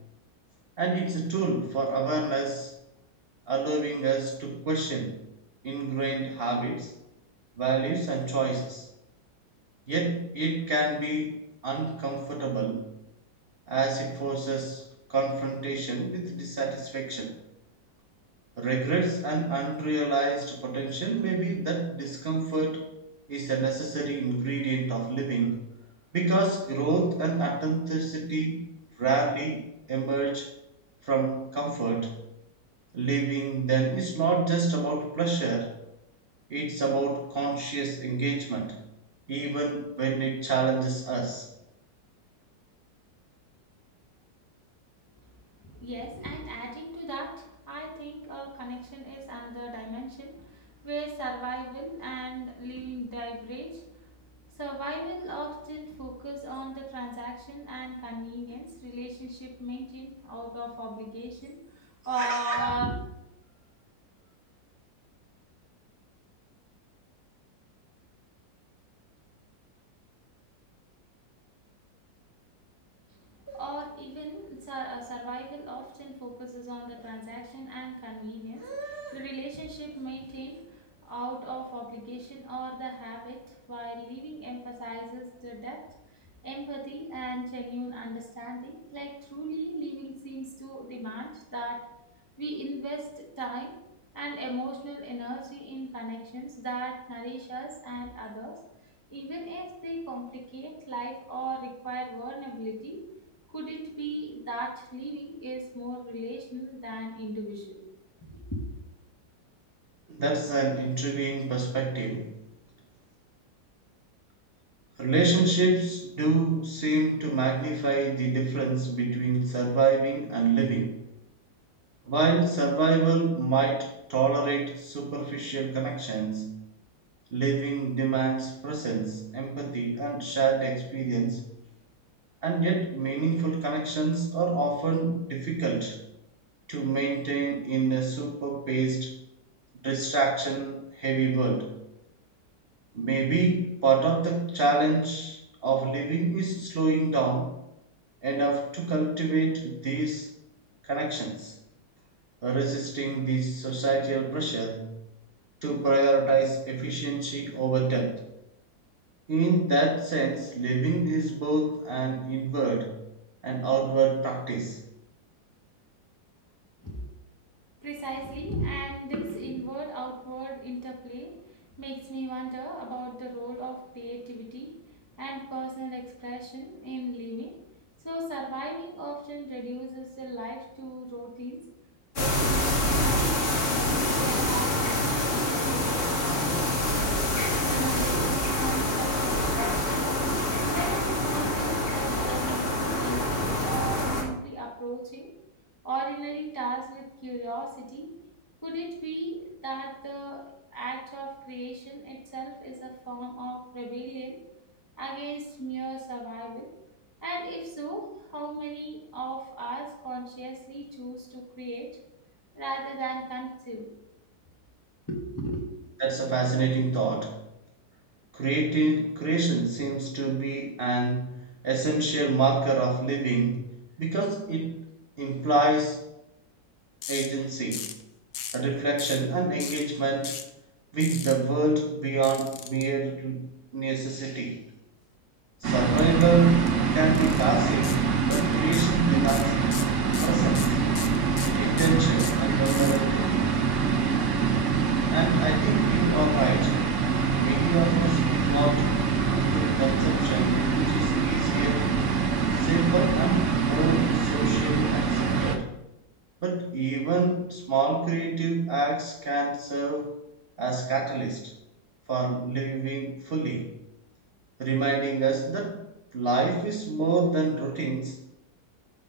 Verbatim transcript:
And it's a tool for awareness, allowing us to question ingrained habits, values, and choices. Yet it can be uncomfortable as it forces confrontation with dissatisfaction, regrets, and unrealized potential. Maybe that discomfort is a necessary ingredient of living because growth and authenticity rarely emerge from comfort. Living then is not just about pleasure, it's about conscious engagement, even when it challenges us. Yes, and adding to that, I think a connection is another dimension where survival and living diverge. Survival often focus on the transaction and convenience, relationship maintained out of obligation or or even sur- uh, survival often focuses on the transaction and convenience, the relationship maintained out of obligation or the habit, while living emphasizes the depth, empathy, and genuine understanding. Like truly living seems to demand that we invest time and emotional energy in connections that nourish us and others, even if they complicate life or require vulnerability. Could it be that living is more relational than individual? That's an intriguing perspective. Relationships do seem to magnify the difference between surviving and living. While survival might tolerate superficial connections, living demands presence, empathy, and shared experience, and yet meaningful connections are often difficult to maintain in a super paced, distraction heavy world. Maybe part of the challenge of living is slowing down enough to cultivate these connections, resisting the societal pressure to prioritize efficiency over depth. In that sense, living is both an inward and outward practice. Precisely, and this inward outward interplay makes me wonder about the role of creativity and personal expression in living. So, surviving often reduces the life to routines, while living challenges the heart to spontaneity, imagination, and self expression. Like it forces us uh, to engage or simply approaching ordinary tasks with curiosity. Could it be that the act of creation itself is a form of rebellion against mere survival? And if so, how many of us consciously choose to create rather than consume? That's a fascinating thought. Creating, creation seems to be an essential marker of living because it implies agency, reflection, and engagement with the world beyond mere necessity. Survival can be passive, but creation demands presence, intention, and vulnerability. And I think you are right. Many of us default to consumption, which is easier, safer, and more socially accepted. But even small creative acts can serve as catalyst for living fully, reminding us that life is more than routines,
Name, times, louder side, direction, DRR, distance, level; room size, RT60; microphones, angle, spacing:
voice 1, 0.8-2.7 3.5-5.2 5.6-6.9 7.6-8.9 9.9-12.8 13.7-14.8 15.1-17.3 18.6-22.9 23.3-25.6 26.1-28.6 29.0-30.5 31.0-32.1 32.9-35.7 36.5-38.8 39.3-41.5 110.1-112.3 115.0-121.0 122.1-126.5 127.3-131.4 132.4-136.0 136.7-139.1 139.8-141.7 142.9-147.5 148.2-150.3 150.8-151.5 152.4-155.0 155.6-158.2 159.3-162.9 163.4-164.8 216.0-217.4 218.3-221.3 221.6-223.7 224.0-224.8 225.2-226.0 227.1-227.9 228.5-230.4 230.9-233.5 233.7-234.6 235.6-239.6 240.2-240.8 241.6-243.5 245.1-246.8 247.3-248.9 249.5-251.9 252.5-255.7 256.4-260.1 260.6-261.5 262.1-263.7 264.6-265.9 266.1-268.2, right 4 dB, 80° right, 1 dB, 0.5 m, -27 dB
voice 2, 45.6-54.1 54.5-63.0 73.1-73.2 73.5-85.8 86.4-91.9 92.4-93.8 94.1-98.6 99.1-103.0 103.5-107.8 108.2-108.6 166.8-167.1 167.8-174.8 175.2-177.6 178.0-181.7 182.2-187.1 187.7-190.0 190.6-195.3 195.8-198.1 198.6-204.4 205.0-206.7 207.2-212.0 212.5-213.9 215.1-215.6, right 2 dB, 25° left, -2 dB, 0.4 m, -37 dB
sound 1, 182.2-194.2, left 1 dB, 45° left, 1.3 m, -26 dB
sound 2, 227.0-227.3 227.7-228.0 228.3-228.6 229.0-229.3 229.6-229.8 230.2-230.5 231.0-231.3 232.2-232.8 236.0-236.2 236.5-236.7 237.1-237.4 237.8-238.0 238.3-238.9 239.2-243.0, left 9 dB, 80° left, 1.3 m, -36 dB
computer far, 235.6-255.6, right 5 dB, 60° right, 0.8 m, -24 dB
6.6 x 3.9 x 5.2 m, 0.87 s
omnidirectional pair, 2.0 m